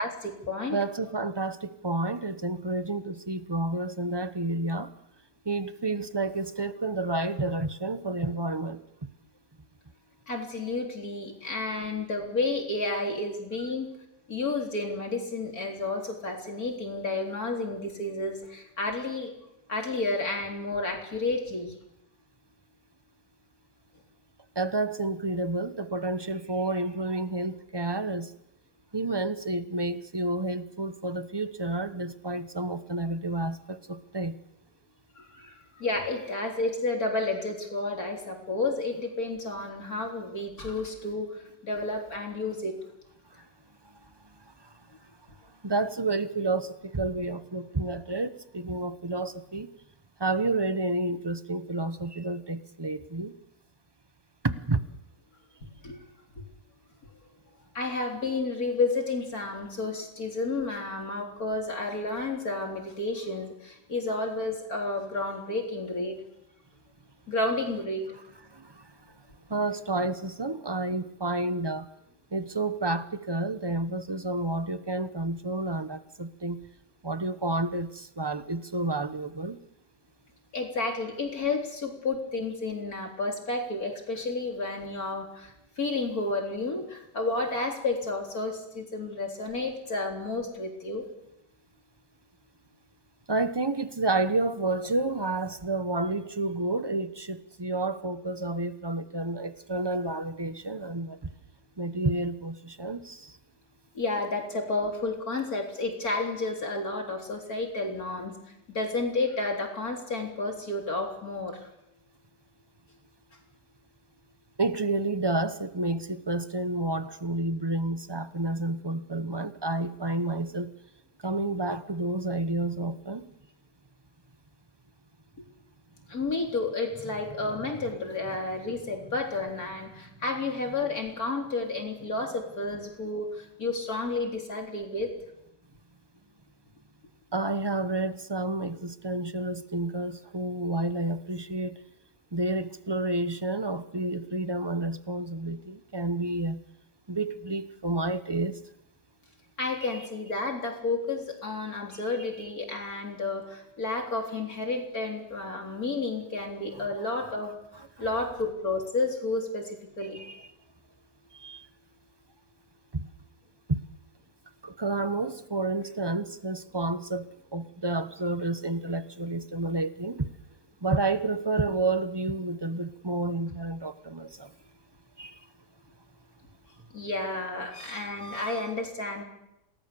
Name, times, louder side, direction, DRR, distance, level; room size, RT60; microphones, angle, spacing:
voice 1, 0.0-0.8 10.3-13.9 14.3-19.4 19.7-21.7 35.2-42.8 55.8-56.0 57.7-66.2 67.3-68.1 80.5-91.1 103.9-108.4 108.7-111.6 126.1-135.1 149.6-157.5 158.0-160.2 176.9-179.2, left 3 dB, 60° left, 1 dB, 4.3 m, -31 dB
voice 2, 0.7-4.9 5.4-8.8 24.5-28.3 28.9-34.4 44.5-44.7 45.6-49.7 50.2-53.3 54.4-54.8 68.5-68.9 69.5-71.9 72.3-76.6 77.0-79.6 93.3-101.3 101.8-103.4 114.6-120.7 121.2-123.3 137.3-141.8 142.3-146.6 147.1-148.6 160.1-160.5 161.3-161.7 162.9-163.1 163.7-163.8 164.6-167.3 167.5-170.3 170.8-174.5 175.2-175.4, right 2 dB, 20° right, 12 dB, 0.7 m, -30 dB
28.5 x 19.0 x 7.0 m, 0.86 s
omnidirectional pair, 1.8 m